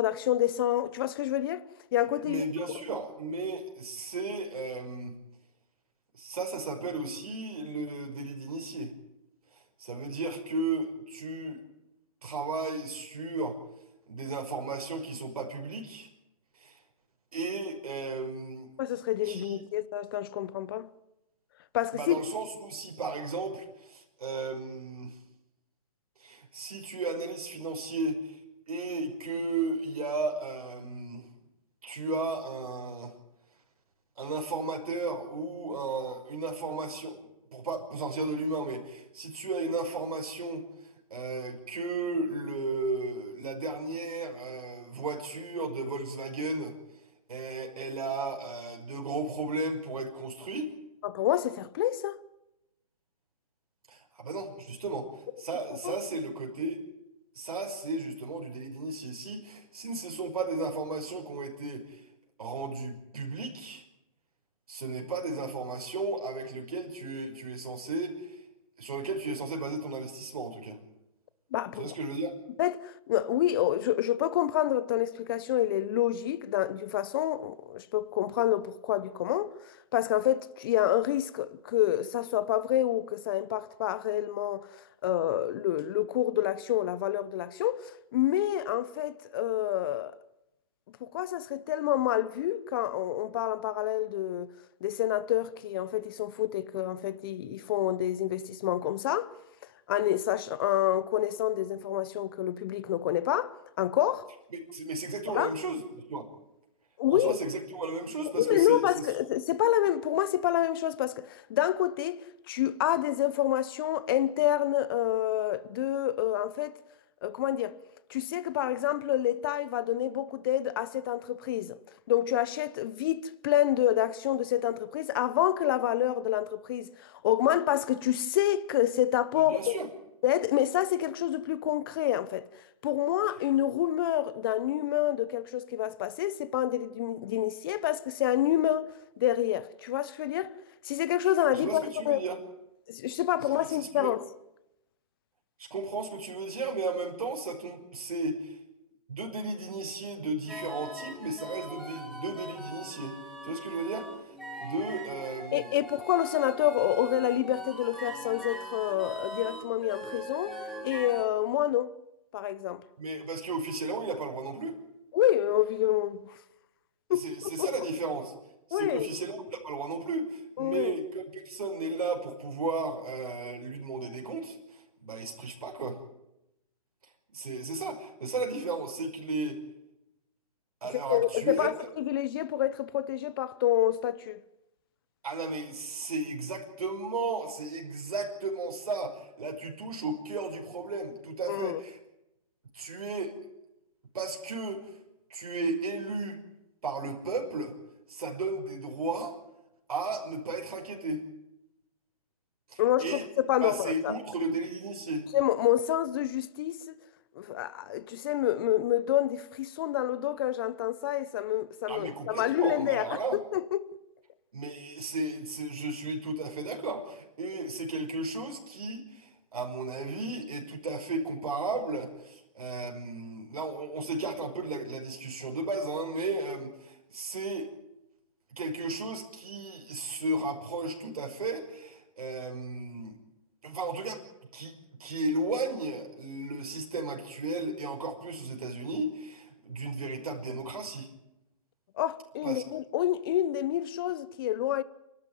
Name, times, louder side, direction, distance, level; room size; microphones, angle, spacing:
voice 1, 0.0-2.4 18.8-20.9 21.7-22.2 51.0-52.2 55.8-55.9 71.5-71.9 72.6-84.7 85.0-90.1 91.0-94.5 94.8-99.3 99.9-104.3 105.3-105.5 107.0-107.3 108.3-112.2 112.5-116.8 117.2-117.8 118.1-121.8 122.1-129.8 130.2-132.5 132.8-138.9 139.2-140.5 140.8-142.2 142.9-144.2 155.5-160.6 160.8-161.9 162.3-162.8 165.1-166.3 167.1-167.3 167.6-167.9 168.7-169.1 170.6-170.9 181.1-184.4 191.5-191.8 202.8-203.1 203.4-204.1 205.3-206.8 207.4-213.8 242.0-244.8, left 13 dB, 35° left, 0.9 m, -28 dB
voice 2, 2.2-5.2 6.2-9.0 9.8-11.6 12.2-13.6 14.1-16.1 16.6-16.8 17.3-18.7 19.2-19.6 21.9-25.2 26.2-28.4 28.7-31.3 31.8-33.2 34.2-37.2 37.5-46.7 47.3-50.7 53.9-56.8 57.3-62.0 62.4-63.8 64.7-68.4 68.8-70.8 71.8-72.3 104.5-105.8 106.1-106.3 107.1-109.1 129.4-129.9 141.5-142.4 143.7-144.1 145.6-148.6 149.1-153.2 153.4-154.1 154.6-155.7 163.0-164.8 167.2-168.3 168.7-176.0 177.3-179.6 180.8-181.7 185.2-192.0 192.7-193.4 194.1-195.0 195.3-196.4 196.8-197.8 198.1-199.4 199.9-201.3 202.7-203.3 203.6-205.3 211.9-213.4 214.5-227.7 228.6-233.2 233.6-234.2 234.5-234.7 235.0-241.1 242.4-242.6, right 3 dB, 75° right, 5.7 m, -34 dB
sound 1, 150.5-161.2, right 1 dB, ahead, 2.9 m, -41 dB
29.0 x 12.5 x 9.3 m
hypercardioid pair, 150°, 19 cm